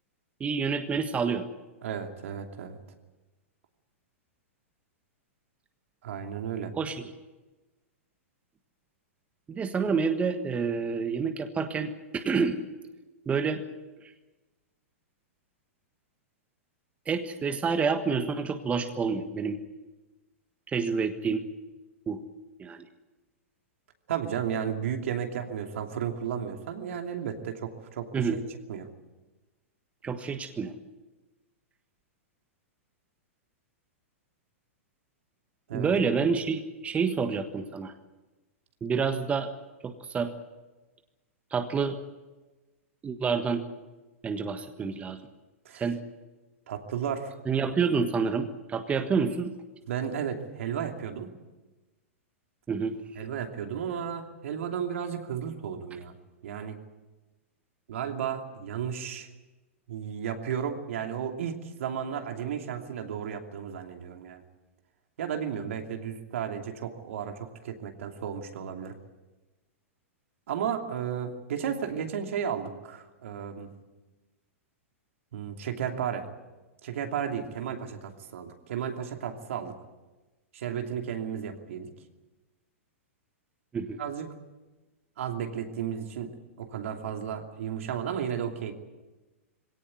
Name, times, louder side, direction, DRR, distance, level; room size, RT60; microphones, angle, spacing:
voice 1, 0.4-1.5 6.7-7.0 9.5-12.6 13.3-13.6 17.1-19.6 20.7-21.5 22.1-22.2 22.6-22.9 28.1-28.4 30.0-30.7 35.7-37.9 38.8-39.5 39.8-40.3 41.5-42.0 43.0-43.7 44.2-45.2 45.7-46.0 47.5-49.5 52.7-53.0 83.7-84.0, right 5 dB, 20° right, 7 dB, 1.5 m, -28 dB
voice 2, 1.8-2.8 6.0-6.7 24.1-28.4 28.7-28.9 35.7-35.9 45.6-45.9 46.7-47.4 49.9-51.3 53.2-56.1 56.4-56.8 57.9-59.3 59.9-64.4 65.2-69.0 70.5-73.8 75.3-76.3 76.8-79.8 80.5-81.9 84.0-84.4 85.2-88.7, right 8 dB, 70° right, 4 dB, 2.8 m, -33 dB
21.0 x 17.5 x 9.5 m, 1.2 s
hypercardioid pair, 120°, 8 cm